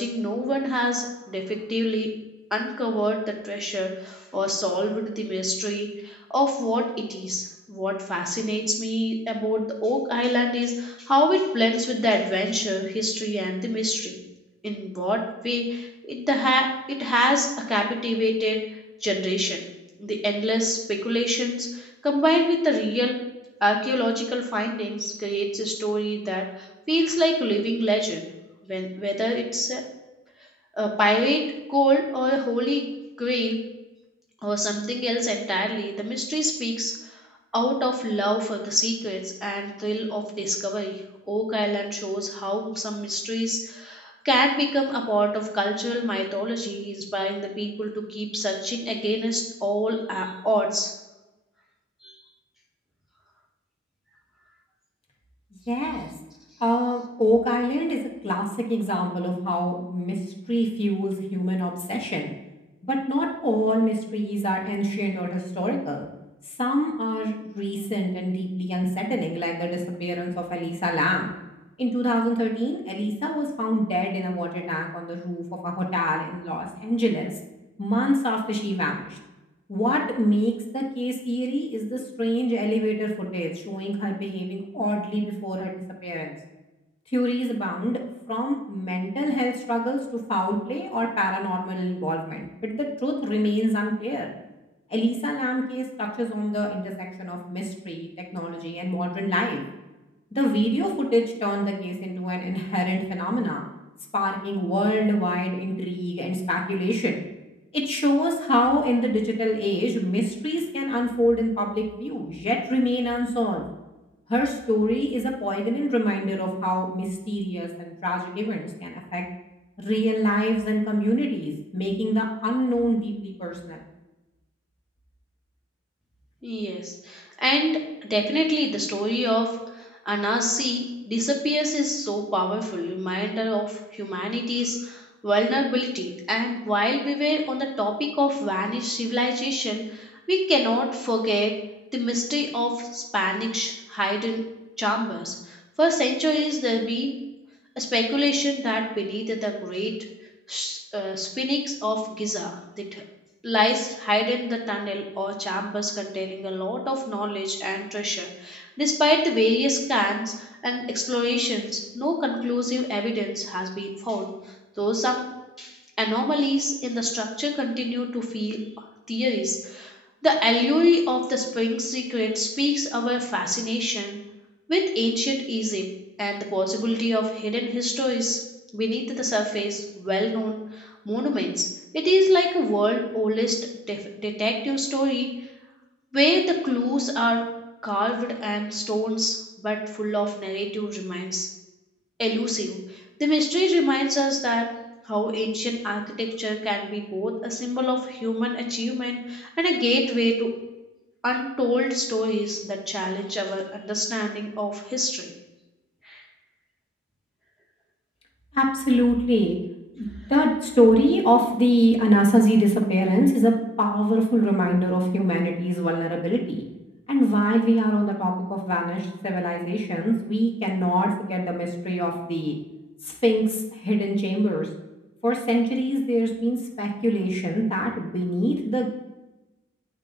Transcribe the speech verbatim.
No one has definitively uncovered the treasure or solved the mystery of what it is. What fascinates me about the Oak Island is how it blends with the adventure, history, and the mystery. In what way it, the ha- it has a captivated generation. The endless speculations combined with the real archaeological findings creates a story that feels like a living legend. When, whether it's a pirate gold or a holy grail or something else entirely, the mystery speaks out of love for the secrets and thrill of discovery. Oak Island shows how some mysteries can become a part of cultural mythology, inspiring the people to keep searching against all uh, odds. Yes, uh, Oak Island is a classic example of how mystery fuels human obsession. But not all mysteries are ancient or historical. Some are recent and deeply unsettling, like the disappearance of Elisa Lam. In two thousand thirteen, Elisa was found dead in a water tank on the roof of a hotel in Los Angeles, months after she vanished. What makes the case eerie is the strange elevator footage showing her behaving oddly before her disappearance. Theories abound, from mental health struggles to foul play or paranormal involvement, but the truth remains unclear. Elisa Lam case touches on the intersection of mystery, technology, and modern life. The video footage turned the case into an inherent phenomena, sparking worldwide intrigue and speculation. It shows how, in the digital age, mysteries can unfold in public view yet remain unsolved. Her story is a poignant reminder of how mysterious and tragic events can affect real lives and communities, making the unknown deeply personal. Yes, and definitely the story of Anasi disappears is so powerful reminder of humanity's vulnerability. And while we were on the topic of vanished civilization, we cannot forget the mystery of Spanish hidden chambers. For centuries, there have been a speculation that beneath the great s- uh, Sphinx of Giza, that lies hidden the tunnel or chambers containing a lot of knowledge and treasure. Despite the various scans and explorations, no conclusive evidence has been found, though some anomalies in the structure continue to feel theories. The allure of the spring secret speaks our fascination with ancient Egypt and the possibility of hidden histories beneath the surface, well known monuments. It is like a world oldest def- detective story where the clues are carved and stones but full of narrative remains elusive. The mystery reminds us that how ancient architecture can be both a symbol of human achievement and a gateway to untold stories that challenge our understanding of history. Absolutely. The story of the Anasazi disappearance is a powerful reminder of humanity's vulnerability. And while we are on the topic of vanished civilizations, we cannot forget the mystery of the Sphinx hidden chambers. For centuries, there's been speculation that beneath the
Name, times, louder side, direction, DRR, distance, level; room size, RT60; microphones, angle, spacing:
voice 1, 0.0-2.1 2.5-6.8 7.1-14.2 14.6-18.6 19.0-19.7 20.0-23.2 23.6-28.3 28.6-29.8 30.8-31.4 31.7-32.9 33.2-33.6 34.4-37.2 37.5-41.0 41.3-50.9 52.0-52.2 126.4-141.5 141.9-144.4 144.8-147.1 147.8-149.9 150.5-153.0 153.4-164.3 164.8-165.2 165.6-168.6 169.1-170.0 170.2-174.2 174.7-175.8 176.2-178.4 178.7-181.7 181.9-185.3 186.1-187.4 187.8-191.5 192.2-194.7 195.0-200.5 201.2-205.3 206.0-206.2, equal, ahead, -1 dB, 0.7 m, -25 dB
voice 2, 55.7-56.1 56.6-60.2 60.5-62.3 62.8-66.1 66.6-71.3 71.8-77.3 77.8-79.2 79.7-85.7 86.0-86.4 87.1-88.0 88.3-94.3 94.9-99.6 100.3-103.6 104.1-107.3 107.7-113.7 114.3-119.2 119.8-123.8 208.5-209.6 209.9-216.7 217.1-222.5 223.0-224.7 225.2-228.9, equal, 30° left, 1 dB, 0.8 m, -24 dB
9.8 x 3.3 x 3.8 m, 1.0 s
head